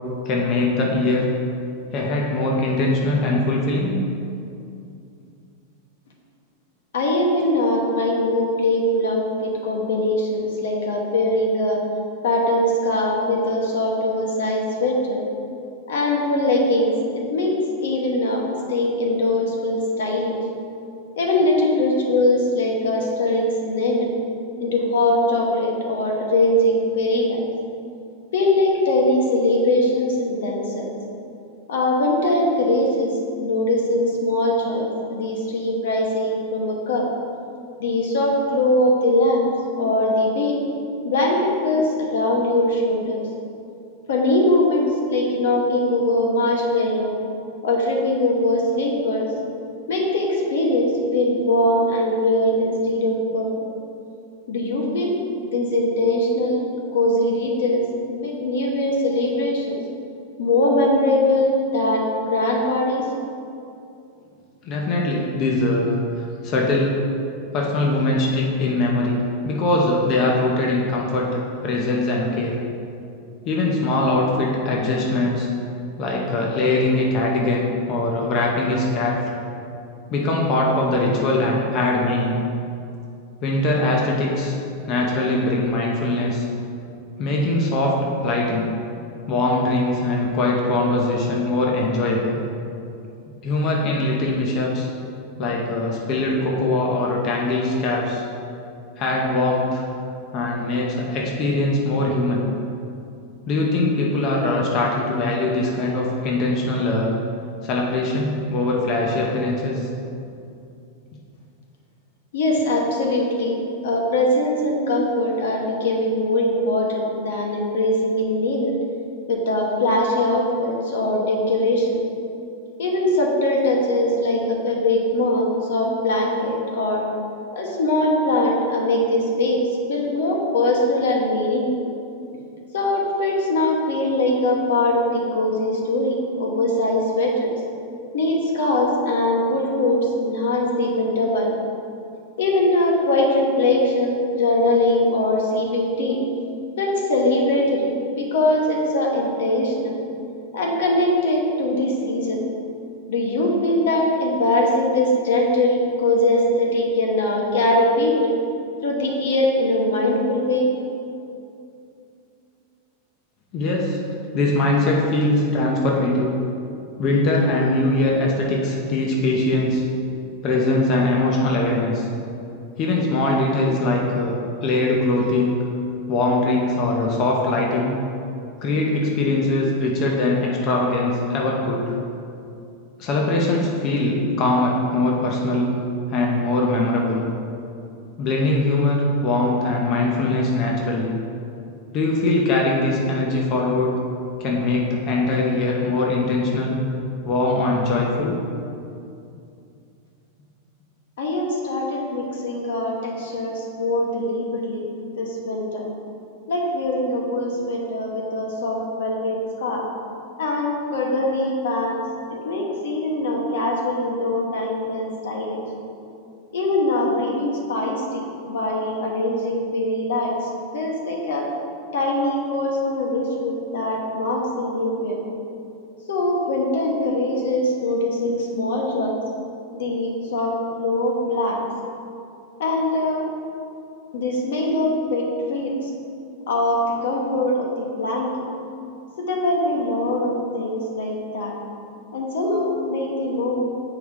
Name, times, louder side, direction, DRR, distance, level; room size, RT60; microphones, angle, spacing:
voice 1, 0.2-1.3 1.9-4.0 64.7-67.0 67.5-72.6 73.4-75.5 76.0-79.2 80.1-82.4 83.4-84.6 84.9-86.5 87.2-88.7 89.3-92.4 93.4-94.9 95.4-98.2 99.0-99.8 100.3-102.5 103.5-107.1 107.6-109.9 163.5-164.0 164.3-166.3 167.0-169.8 170.4-172.1 172.8-175.6 176.1-178.0 178.6-181.9 183.0-185.8 186.1-187.2 188.2-191.1 191.9-194.0 194.4-196.8 197.2-198.4, left 2 dB, 25° left, -2 dB, 0.6 m, -21 dB
voice 2, 6.9-11.8 12.2-15.2 15.9-17.5 17.8-18.4 18.7-20.3 21.2-24.1 24.6-27.4 28.3-30.9 31.7-33.1 33.4-37.0 37.8-39.5 39.8-40.6 41.0-43.2 44.1-47.2 47.6-49.3 49.9-50.9 51.1-53.7 54.5-55.1 55.4-59.7 60.4-63.1 112.3-113.6 113.8-118.7 119.3-122.0 122.8-127.0 127.5-129.6 129.9-131.7 132.7-137.5 138.1-141.5 142.4-146.2 146.8-147.9 148.2-149.9 150.5-152.4 153.1-158.3 158.8-160.7 201.2-204.9 205.2-205.8 206.5-209.8 210.4-212.0 212.4-215.7 216.5-221.5 221.9-225.2 226.1-229.2 229.7-231.6 232.6-233.3 234.1-235.9 236.5-238.3 239.2-241.6 242.1-243.6, left 1 dB, 80° left, 0 dB, 1.2 m, -21 dB
8.3 x 4.7 x 3.6 m, 2.6 s
supercardioid pair, 180°, 0 cm